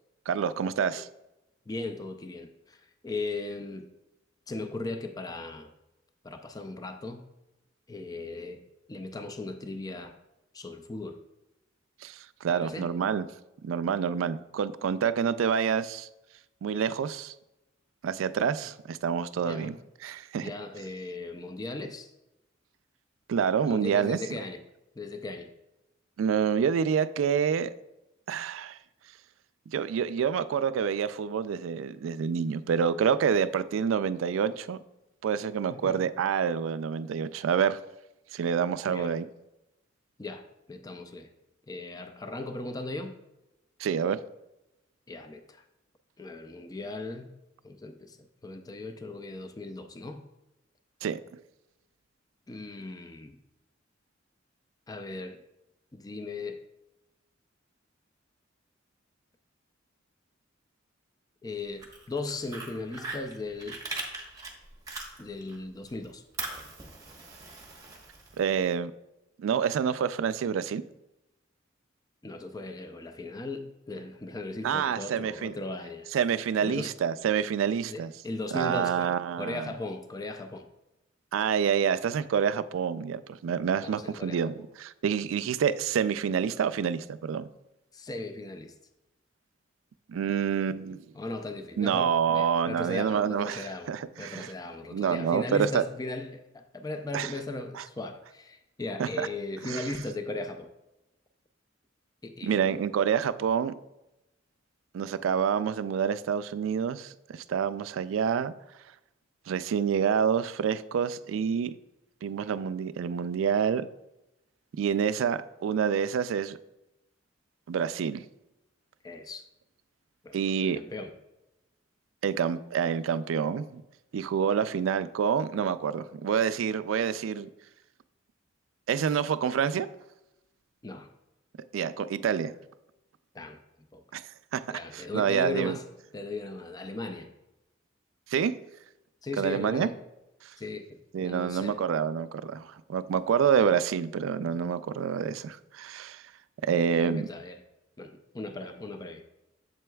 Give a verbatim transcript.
Carlos, ¿cómo estás? Bien, todo aquí bien. Eh, se me ocurrió que para, para pasar un rato eh, le metamos una trivia sobre el fútbol. ¿Te Claro, parece? normal, normal, normal. Con, contá que no te vayas muy lejos, hacia atrás, estamos todo Ya, bien. ya eh, mundiales. Claro, ¿Mundiales desde mundiales. qué año? ¿Desde qué año? No, yo diría que yo, yo, yo me acuerdo que veía fútbol desde, desde niño, pero creo que de a partir del noventa y ocho puede ser que me acuerde Ujú. algo del noventa y ocho. A ver si le damos algo de ahí. Ya, ya, metámosle. Eh, ar- ¿arranco preguntando yo? Sí, a ver. Ya, meta. A ver, mundial. Vamos a empezar. noventa y ocho, luego viene dos mil dos, ¿no? Sí. Mm, a ver, dime. Eh, dos semifinalistas del, del dos mil dos. Eh, no, esa no fue Francia y Brasil. No, eso fue eh, la final del Brasil fue Ah, otro, semifin- otro año. El, dos, semifinalistas, semifinalistas. el dos mil dos fue Ah, Corea-Japón, Corea-Japón. ah, ya, ya. Estás en Corea, Japón. Ya, pues me, me has más Estamos en confundido. Corea-Japón. Dij- ¿Dijiste semifinalista o finalista? Perdón. Semifinalistas. Mm, Oh, no, tan difícil. Mejor, ya, no, no, ya no, retrocedamos, me- no, retrocedamos, retrocedamos, retrocedamos. no, Ya, no, pero finalistas, está. final, para, para empezar suave. Ya, eh, finalistas de Corea-Japón. Y, Mira, en, en y- Corea, Japón nos acabábamos de mudar a Estados Unidos. Estábamos allá, recién llegados, frescos, y vimos la mundi- el mundial. Y en esa, una de esas es Brasil. eso. Bueno, el Y campeón. el, cam- ah, el campeón. Y jugó la final con, no me acuerdo. Voy a decir, voy a decir, ¿ese no fue con Francia? No. Ya, con Italia. Tan, tampoco. Ya, te doy, No, te ya, doy una dime. más. Te doy una más. Alemania. ¿Sí? Sí, ¿Con sí, Alemania? Alemania. Sí, Sí, no, no ganó me cero. acordaba, no me acordaba. Me me acuerdo de Brasil, pero no, no me acordaba de eso. Ya, Eh, meta, a ver. Bueno, una para, una para mí.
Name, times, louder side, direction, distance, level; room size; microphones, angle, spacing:
voice 1, 0.3-1.1 12.0-13.3 13.6-16.1 16.6-17.3 18.0-19.8 20.0-20.5 23.3-24.2 26.2-27.7 28.3-28.8 29.7-34.8 35.2-37.8 38.3-39.3 43.8-44.2 51.0-51.2 68.4-68.9 69.4-70.8 74.6-75.5 76.1-78.1 78.5-79.7 81.3-87.5 90.1-91.0 91.8-94.5 94.9-95.8 97.1-97.3 97.7-97.8 99.0-99.3 99.7-99.8 102.4-103.7 104.9-108.5 109.5-111.8 112.2-113.9 114.8-116.6 117.7-118.2 120.3-120.8 122.2-123.8 124.1-127.5 128.9-129.9 131.7-132.5 134.1-134.2 134.5-135.8 138.3-138.5 139.4-139.9 141.1-146.2 146.6-147.3, right 7 dB, 80° right, 0.3 m, -27 dB
voice 2, 1.7-3.9 4.5-5.7 6.2-7.2 7.9-8.6 8.9-10.2 10.5-11.2 12.5-12.9 19.4-19.8 20.4-22.1 23.7-24.6 25.0-25.5 35.7-36.0 38.9-39.1 40.2-41.3 41.7-43.1 45.1-45.6 46.2-47.4 47.6-50.2 52.5-53.4 54.9-55.4 55.9-56.6 61.4-63.8 65.2-66.2 72.2-76.1 76.6-76.9 77.9-80.7 83.8-84.7 87.9-88.7 91.1-93.9 94.2-100.7 102.2-102.8 119.0-119.5 120.2-121.1 130.8-131.1 133.3-133.6 133.9-134.0 134.7-135.8 136.1-137.3 139.2-139.9 140.6-141.8 147.0-147.6 148.0-149.2, left 2 dB, 20° left, 0.4 m, -38 dB
Fire, 61.6-65.6 65.9-68.7, right 3 dB, 20° right, 1.1 m, -40 dB
7.6 x 7.6 x 2.3 m
head